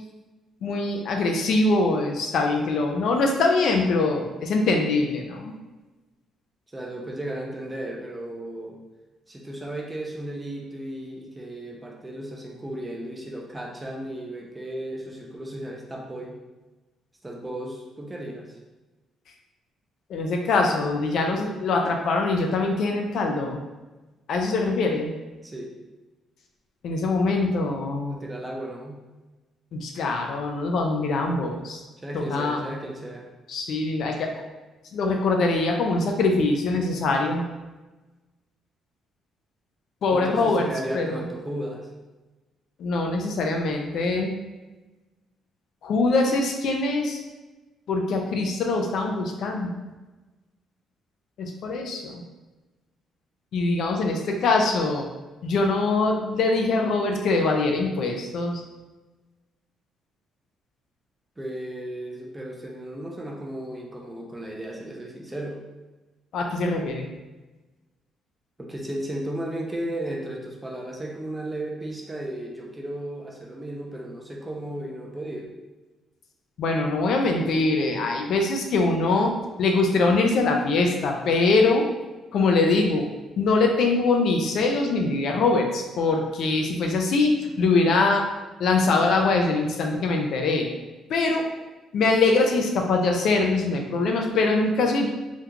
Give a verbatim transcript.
muy agresivo, está bien que lo... No, no está bien, pero es entendible, ¿no? O sea, lo puedes llegar a entender, pero si tú sabes que es un delito y que parte lo estás encubriendo y si lo cachan y ve que su círculo social está boy, estás vos, ¿tú qué harías? En ese caso, donde ya nos lo atraparon y yo también quedé en el caldo, ¿a eso se refiere? Sí. En ese momento... No tira al agua, ¿no? Pues claro, no nos vamos a mirar ambos. Sea quien sea, sea quien sea. Sí, hay que, lo recordaría como un sacrificio necesario. Pobre Roberts, pero... Judas. No necesariamente. Judas es quien es porque a Cristo lo estaban buscando. Es por eso. Y digamos, en este caso, yo no le dije a Roberts que evadiera impuestos. Pues, pero usted no, no suena como muy cómodo con la idea, si le soy sincero. ¿A qué se refiere? Porque siento más bien que dentro de tus palabras hay como una leve pizca de yo quiero hacer lo mismo, pero no sé cómo y no he podido. Bueno, no voy a mentir, hay veces que uno le gustaría unirse a la fiesta, pero, como le digo, no le tengo ni celos ni envidia a Roberts, porque si fuese así, le hubiera lanzado al agua desde el instante que me enteré. Pero me alegra si es capaz de hacerlo, si no hay problemas, pero en un caso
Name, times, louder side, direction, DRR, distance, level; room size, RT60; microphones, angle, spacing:
voice 1, 0.6-5.5 20.1-23.6 24.3-25.1 26.8-28.2 29.7-31.8 32.1-32.6 33.5-34.3 34.9-37.4 40.0-40.7 40.9-41.2 42.8-44.3 45.8-47.2 47.9-49.9 51.4-52.2 53.5-55.1 55.4-58.6 66.3-67.1 76.6-79.3 79.6-81.8 82.3-83.1 83.4-88.3 88.6-90.7 91.1-91.5 91.9-95.1, left 3 dB, 55° left, 2 dB, 0.4 m, -23 dB
voice 2, 6.7-8.8 9.3-16.4 17.2-18.6 25.4-25.7 28.1-29.0 32.0-33.3 40.1-41.9 61.4-65.6 68.6-75.5, right 1 dB, 10° right, -1 dB, 0.4 m, -34 dB
3.5 x 2.4 x 2.8 m, 1.2 s
cardioid pair, 175°, 0 cm